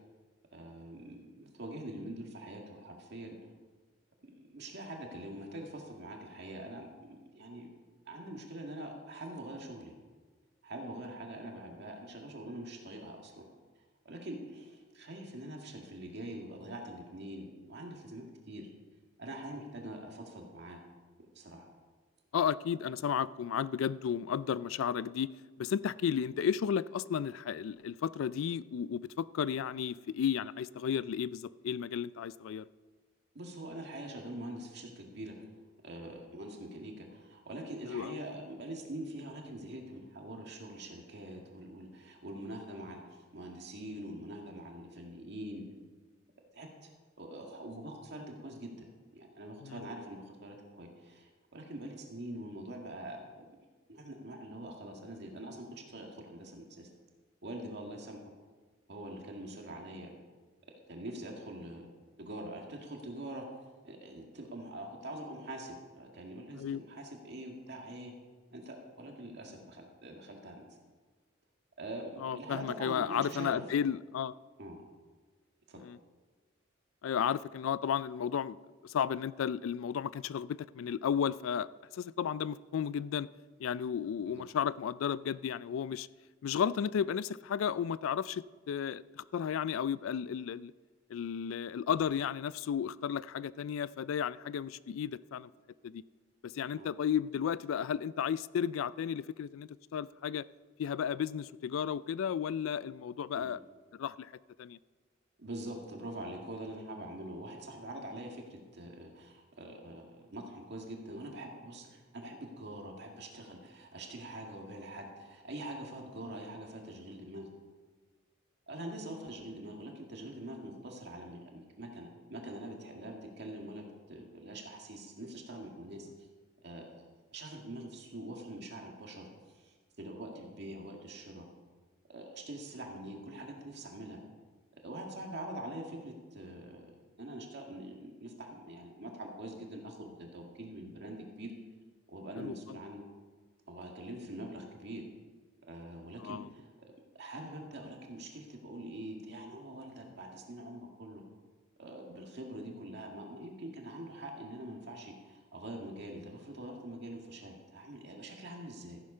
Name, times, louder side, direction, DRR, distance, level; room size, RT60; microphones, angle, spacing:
voice 1, 0.5-3.4 4.3-7.7 8.1-9.9 10.6-13.5 14.1-18.7 19.2-20.8 21.4-21.7 33.3-35.4 35.8-45.6 46.5-46.9 47.2-48.9 49.1-53.5 53.9-56.9 57.4-58.2 58.9-60.1 60.7-61.9 62.2-63.4 63.8-68.1 68.5-70.6 71.8-73.6 74.6-74.8 75.7-75.8 84.2-84.4 96.8-96.9 103.4-103.5 105.4-117.5 118.7-126.1 126.6-127.1 127.3-129.3 129.5-129.7 130.0-131.4 132.1-134.2 134.8-136.9 137.2-141.5 142.1-143.0 143.7-145.0 145.7-146.7 147.1-151.2 151.8-159.0, right 1 dB, 60° right, 1 dB, 1.9 m, -44 dB
voice 2, 22.3-25.3 25.6-32.7 37.9-38.2 49.6-49.9 66.5-66.8 72.2-74.3 75.8-76.0 77.0-78.6 78.8-81.7 81.9-83.3 83.6-86.1 86.4-90.7 91.1-95.5 95.8-96.0 96.4-100.5 100.8-103.6 104.0-104.3 104.6-104.8 142.4-142.8 146.2-146.5, left 8 dB, 80° left, 19 dB, 0.3 m, -33 dB
14.0 x 7.7 x 5.5 m, 1.4 s
head